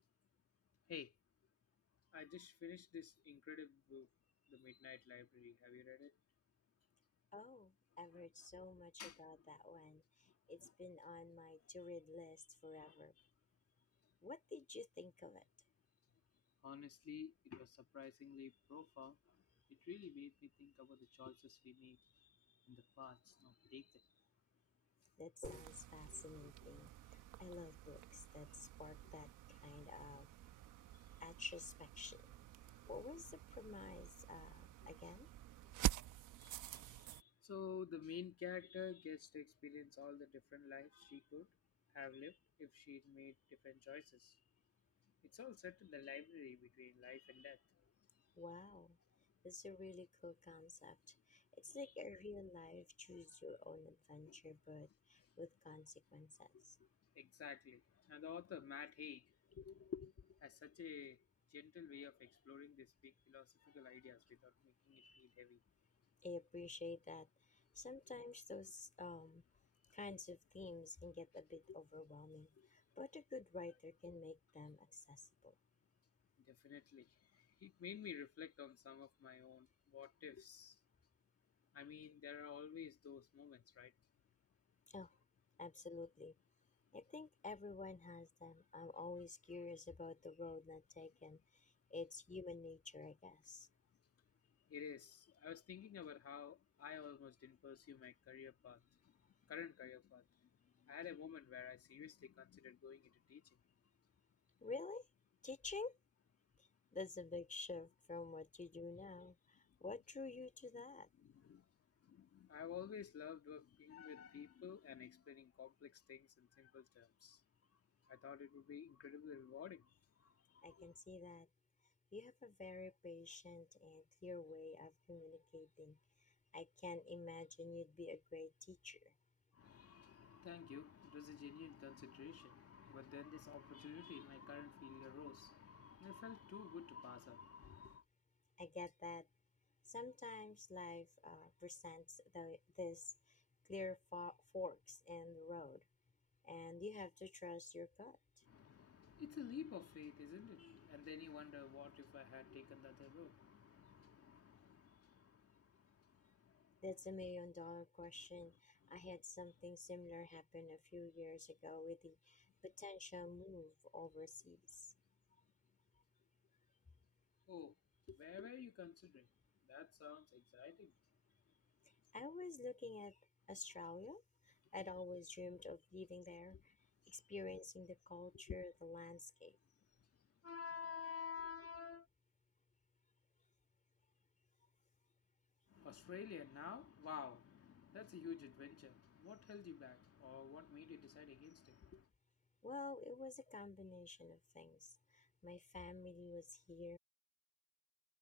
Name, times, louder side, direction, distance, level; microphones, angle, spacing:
voice 1, 2.1-4.1 4.5-6.2 8.1-8.3 9.0-9.6 10.6-10.7 12.7-13.0 16.6-19.4 19.7-24.1 26.1-26.5 30.9-31.1 36.4-41.5 41.9-44.4 45.2-47.9 54.3-54.4 56.5-56.9 57.2-61.2 61.5-65.6 69.9-70.2 72.6-72.7 76.5-80.8 81.7-83.9 94.7-99.1 99.5-100.3 100.6-103.6 111.2-111.7 112.0-117.4 118.0-120.9 129.5-138.0 148.5-156.8 158.8-158.9 167.5-167.7 168.1-169.3 169.7-170.9 176.5-176.6 177.1-177.2 178.5-178.6 180.4-182.1 185.7-192.1, left 8 dB, 50° left, 2.0 m, -53 dB
voice 2, 7.3-8.9 9.2-13.1 14.2-15.4 25.2-30.3 31.2-32.3 32.9-35.3 48.4-49.0 49.4-56.8 66.2-69.4 69.9-75.5 84.9-85.1 85.6-86.3 86.9-93.7 104.6-105.1 105.4-106.0 106.6-111.1 120.6-121.5 122.1-126.0 126.5-129.1 138.6-139.3 139.9-145.8 146.4-148.2 156.8-164.9 172.1-173.2 173.5-176.7 177.1-179.6 192.6-197.0, left 3 dB, 25° left, 4.9 m, -51 dB
sound 1, 25.4-37.2, right 13 dB, 85° right, 1.3 m, -48 dB
cardioid pair, 90°, 30 cm